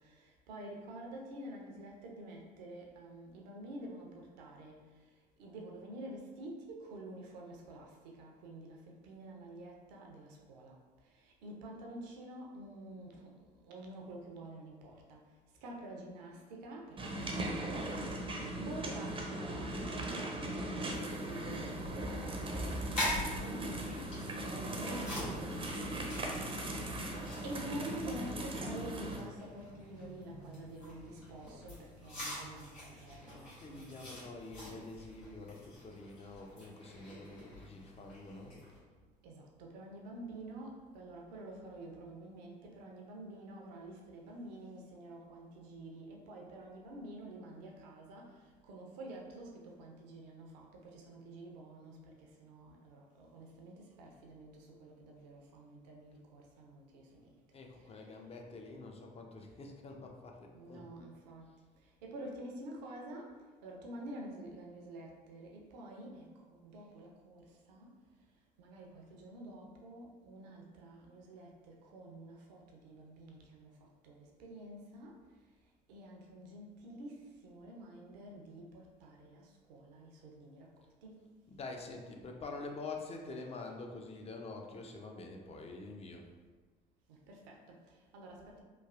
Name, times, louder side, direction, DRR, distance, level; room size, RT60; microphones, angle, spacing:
voice 1, 0.0-4.8 5.4-10.8 11.1-15.2 15.6-18.2 18.5-23.8 24.4-26.2 27.4-33.9 39.2-57.3 57.8-58.1 60.5-61.5 62.0-63.4 63.6-67.9 68.6-73.7 74.0-75.2 75.9-80.7 81.0-81.2 87.1-88.6, right 1 dB, 75° right, 0 dB, 0.5 m, -48 dB
sound 1, 17.0-29.2, right 1 dB, 25° right, 0.5 m, -39 dB
sound 2, 21.5-38.8, left 1 dB, 85° left, 1.0 m, -45 dB
voice 2, 33.6-38.6 57.5-60.8 81.5-86.2, left 3 dB, 30° left, 2 dB, 0.5 m, -46 dB
3.1 x 2.3 x 2.4 m, 1.4 s
hypercardioid pair, 55°, 21 cm